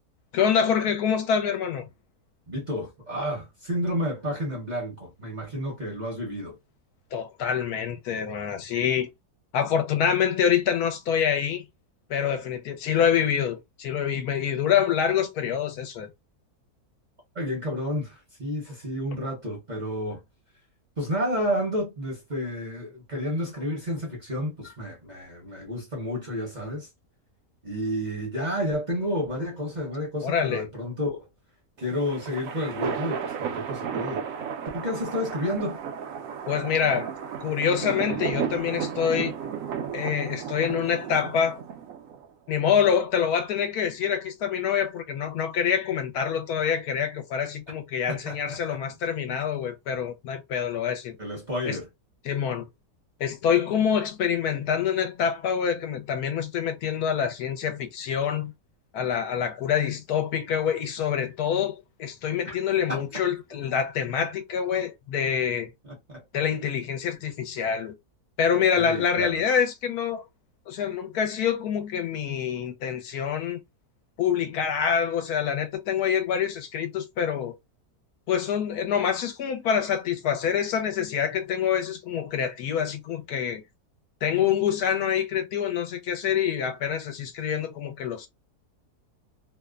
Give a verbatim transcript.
¿Qué onda, Jorge? ¿Cómo estás, mi hermano? Vito, ah, síndrome de página en blanco. Me imagino que lo has vivido. Totalmente, hermano. Sí. Afortunadamente ahorita no estoy ahí, pero definitivamente sí lo he vivido. Sí lo he vivido. Y dura largos periodos eso. eh. Ay, bien cabrón. Sí, sí, sí, un rato, pero pues nada, ando este, queriendo escribir ciencia ficción, pues me, me, me gusta mucho, ya sabes. Y ya, ya tengo varias cosas, varias cosas, pero de Órale. pronto quiero seguir con el ritmo y pues tampoco se puede. ¿Tú qué has estado escribiendo? Pues mira, curiosamente yo también estoy, eh, estoy en una etapa. Ni modo, lo- te lo voy a tener que decir. Aquí está mi novia porque no, no quería comentarlo todavía. Quería que fuera así como que ya enseñárselo más terminado, güey. Pero no hay pedo, lo voy a decir. El Es, spoiler. Simón, estoy como experimentando una etapa, güey, que me- también me estoy metiendo a la ciencia ficción, a la, a la cura distópica, güey, y sobre todo estoy metiéndole mucho el- la temática, güey, de, de la inteligencia artificial. Pero mira, la, Sí, la claro. realidad es que no, o sea, nunca ha sido como que mi intención publicar algo, o sea, la neta tengo ahí varios escritos, pero pues son, eh, nomás es como para satisfacer esa necesidad que tengo a veces como creativa, así como que tengo un gusano ahí creativo, no sé qué hacer y apenas así escribiendo como que los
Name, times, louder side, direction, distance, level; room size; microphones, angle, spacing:
voice 1, 0.3-1.8 7.1-9.1 9.5-11.6 12.1-16.1 30.2-30.6 36.5-37.1 37.4-39.4 39.9-41.6 42.5-51.2 51.7-51.8 52.2-52.7 53.2-58.5 58.9-65.7 66.3-67.9 68.4-70.2 70.7-73.6 74.2-77.5 78.3-83.6 84.2-88.3, left 8 dB, 75° left, 1.1 m, -26 dB
voice 2, 2.5-6.6 17.3-20.2 21.0-26.9 27.6-31.3 31.8-34.2 34.7-35.8 48.1-48.8 51.2-51.9 62.4-62.5 62.9-63.0 64.2-64.3 66.1-66.2 68.7-69.4, equal, 35° right, 0.8 m, -30 dB
sound 1, 31.8-42.3, right 7 dB, 70° right, 0.9 m, -33 dB
2.9 x 2.1 x 2.3 m
omnidirectional pair, 1.7 m